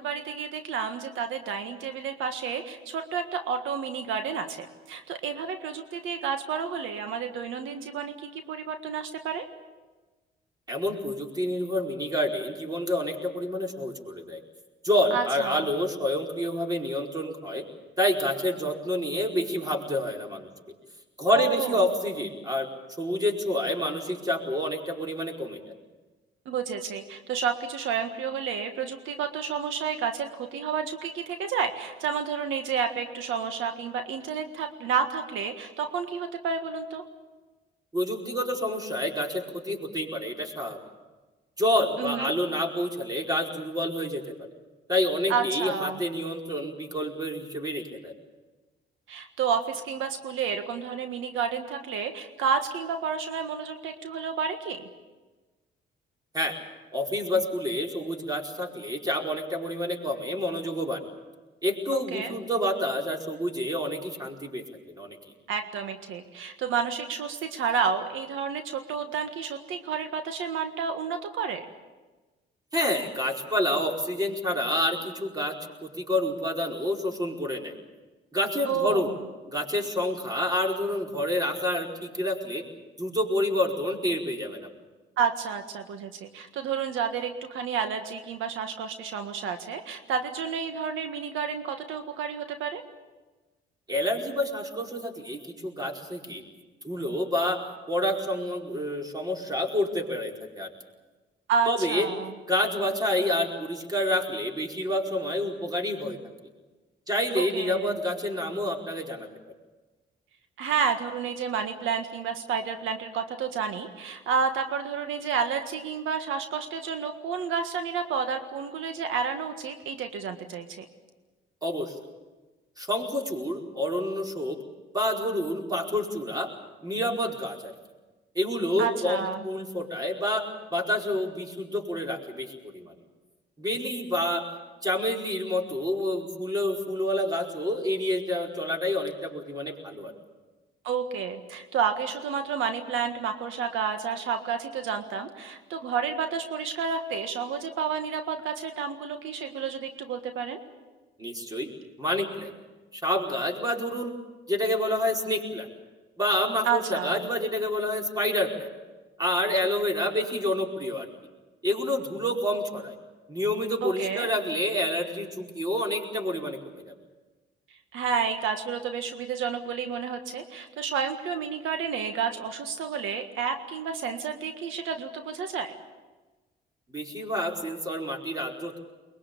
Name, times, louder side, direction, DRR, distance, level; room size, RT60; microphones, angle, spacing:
voice 1, 0.0-9.5 15.1-15.7 21.3-21.8 26.4-37.0 42.0-42.3 45.3-46.0 49.1-54.8 61.9-62.3 65.5-71.7 78.6-79.2 85.2-92.8 101.5-102.3 107.3-108.0 110.6-120.9 128.8-129.4 140.8-150.6 156.6-157.2 163.8-164.3 167.9-175.7, right 6 dB, 90° right, 7 dB, 1.6 m, -30 dB
voice 2, 10.7-14.4 14.8-17.6 18.0-20.5 21.2-22.7 23.0-25.7 37.9-40.8 41.6-44.2 44.9-48.1 56.3-56.6 56.9-61.0 61.6-64.6 64.9-65.2 72.7-77.7 78.3-79.1 79.5-82.6 83.0-84.6 93.9-96.4 96.8-97.6 97.9-100.7 101.6-102.1 102.5-106.2 107.1-109.3 121.6-121.9 122.8-124.6 124.9-126.5 126.8-127.7 128.3-130.5 130.7-132.9 133.6-134.4 134.8-140.1 151.2-151.7 152.0-152.5 152.9-154.1 154.5-155.7 156.2-158.7 159.2-161.1 161.6-162.9 163.3-166.9 176.9-178.8, left 1 dB, 20° right, 1 dB, 4.8 m, -28 dB
23.0 x 22.0 x 8.5 m, 1.2 s
cardioid pair, 90°, 20 cm